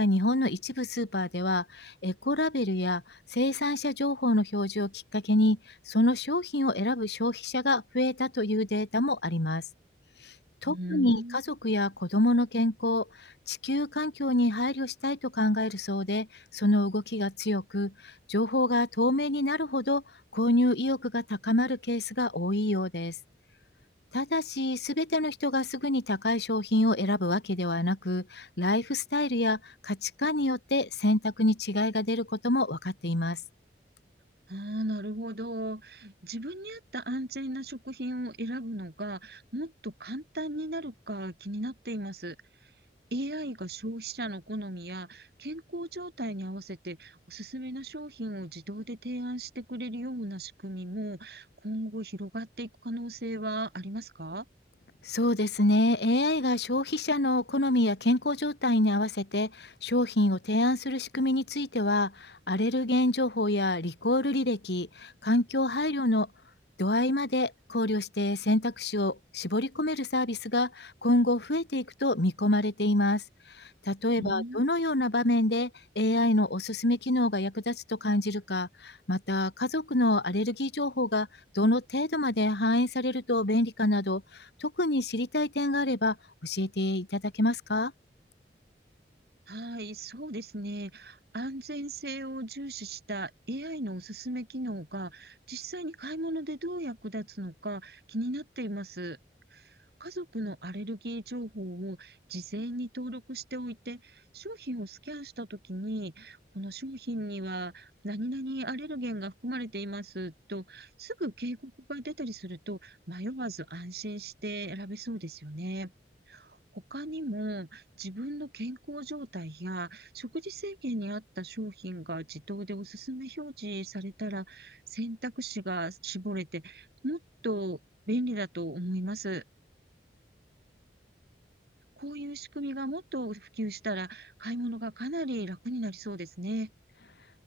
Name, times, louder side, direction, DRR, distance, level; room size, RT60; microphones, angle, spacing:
voice 1, 0.0-3.0 3.3-5.6 5.9-9.6 10.2-10.3 10.6-13.0 13.5-16.3 16.5-20.0 20.3-23.1 24.1-33.4 55.0-66.3 66.8-73.2 73.9-75.7 76.0-81.3 81.5-84.2 84.6-86.2 86.4-87.9, left 1 dB, 75° left, 2.6 m, -27 dB
voice 2, 10.6-11.4 34.5-42.4 43.1-54.5 74.2-74.7 89.5-99.2 99.5-99.7 100.0-115.9 116.3-127.8 128.1-129.4 132.0-136.7, right 1 dB, 65° right, 5.1 m, -36 dB
open air
head